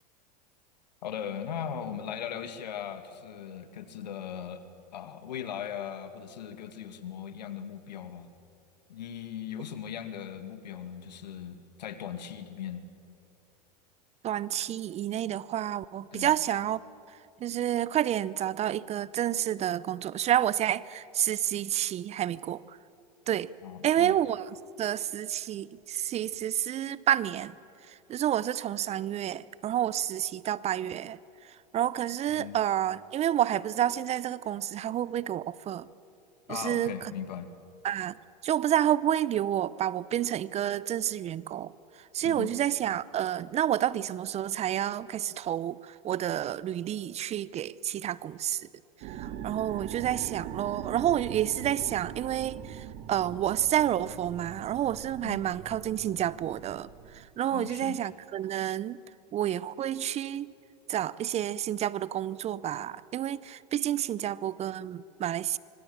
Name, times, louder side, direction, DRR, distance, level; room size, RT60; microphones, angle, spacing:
voice 1, 1.0-4.7 4.9-8.3 8.9-12.9 16.1-16.3 23.6-24.2 32.3-32.6 36.5-37.5 42.2-42.5 55.2-55.4 57.5-58.1, left 9 dB, 80° left, 9 dB, 2.2 m, -38 dB
voice 2, 14.2-16.8 17.4-22.8 23.3-23.5 23.8-27.6 27.9-31.2 31.7-35.9 36.5-37.1 37.8-38.2 38.4-41.7 42.0-48.7 49.0-59.0 59.3-60.5 60.9-65.6, right 11 dB, 30° right, 20 dB, 0.7 m, -29 dB
sound 1, 49.0-57.3, right 9 dB, 50° right, 2.1 m, -42 dB
25.0 x 25.0 x 7.2 m, 2.6 s
hypercardioid pair, 100°, 21 cm